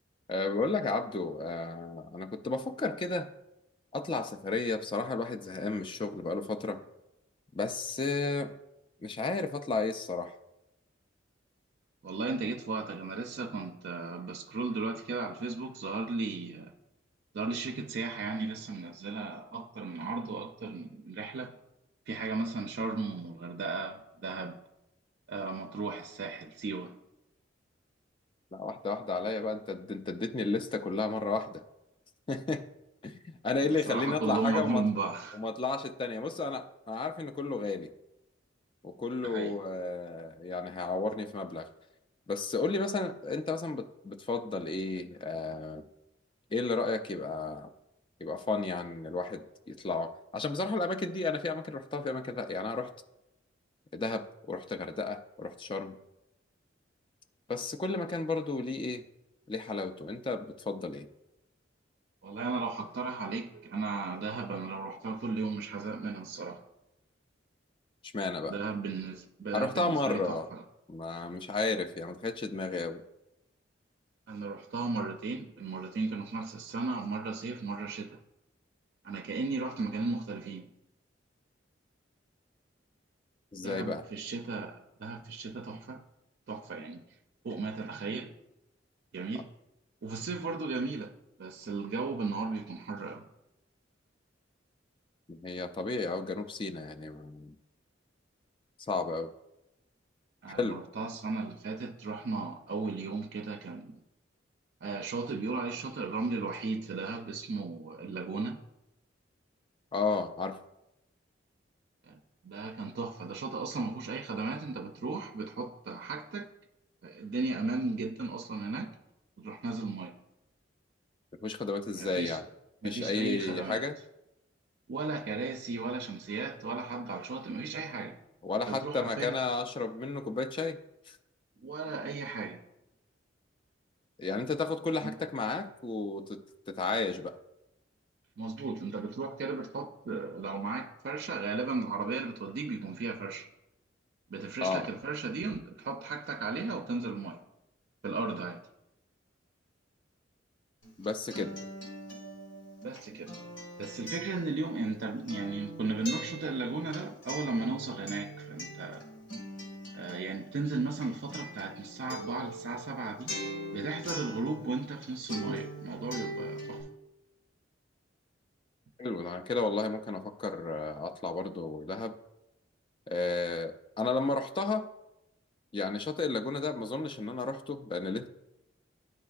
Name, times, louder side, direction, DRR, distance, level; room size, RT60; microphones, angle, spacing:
voice 1, 0.3-3.3 3.9-6.8 7.5-8.5 9.0-10.3 28.5-31.6 32.3-32.7 33.0-34.9 35.3-37.9 38.8-41.7 42.3-45.9 46.5-47.7 48.2-52.9 53.9-56.0 57.5-59.0 59.5-61.1 68.1-68.6 69.5-70.5 70.9-73.0 83.5-84.0 95.3-97.5 98.9-99.3 100.5-100.8 109.9-110.6 121.4-122.4 122.8-124.0 128.4-130.8 131.1-131.2 134.2-137.4 144.6-144.9 151.0-151.6 169.0-172.2 173.1-174.9 175.7-178.3, left 3 dB, 25° left, 7 dB, 0.4 m, -33 dB
voice 2, 12.0-16.7 17.3-21.5 22.1-24.6 25.3-26.9 33.6-35.4 39.2-39.6 62.2-66.6 68.5-70.6 74.3-78.2 79.0-80.6 83.6-86.0 86.5-87.0 87.4-88.3 89.1-89.5 90.0-91.1 91.4-93.2 100.4-104.0 104.8-108.6 112.1-112.2 112.4-116.5 117.0-118.9 119.4-120.1 121.9-122.4 122.8-123.8 124.9-128.1 128.7-129.4 131.6-132.6 135.0-135.1 138.4-143.5 144.3-147.4 148.0-148.6 152.8-153.3 153.8-159.0 159.9-163.3 163.7-166.8, right 3 dB, 55° right, 4 dB, 0.4 m, -35 dB
Acoustic guitar, 150.8-165.0 165.3-166.8, right 1 dB, 80° left, 1.8 m, -42 dB
11.0 x 4.2 x 2.4 m, 0.90 s
head